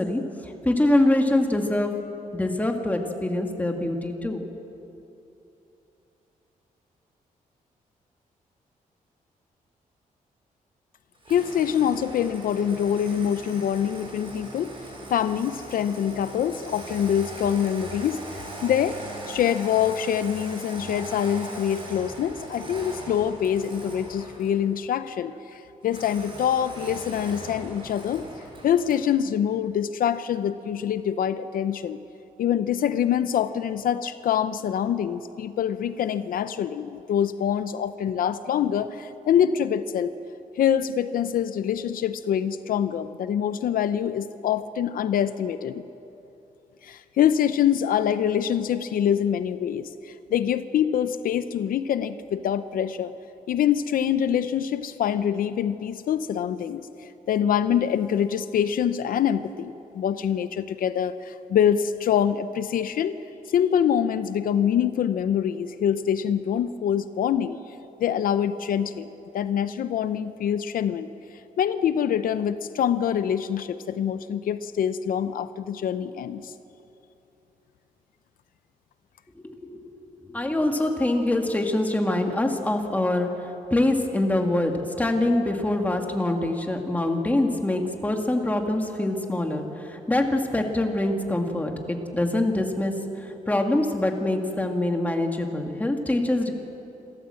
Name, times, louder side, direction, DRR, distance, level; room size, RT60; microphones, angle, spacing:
voice 1, 0.0-1.9 2.3-4.5 79.4-79.8 80.3-96.5, left 1 dB, 10° left, 3 dB, 2.0 m, -24 dB
Engine starting, 11.2-24.6 25.9-29.1, right 1 dB, 40° right, 6.4 m, -40 dB
voice 2, 11.3-14.7 15.1-19.0 19.3-28.2 28.6-32.0 32.4-40.1 40.6-45.8 46.8-53.1 53.5-63.2 63.5-67.6 68.0-71.1 71.6-76.5, left 9 dB, 75° left, 13 dB, 0.7 m, -25 dB
27.5 x 13.5 x 7.7 m, 2.9 s
cardioid pair, 125°, 15 cm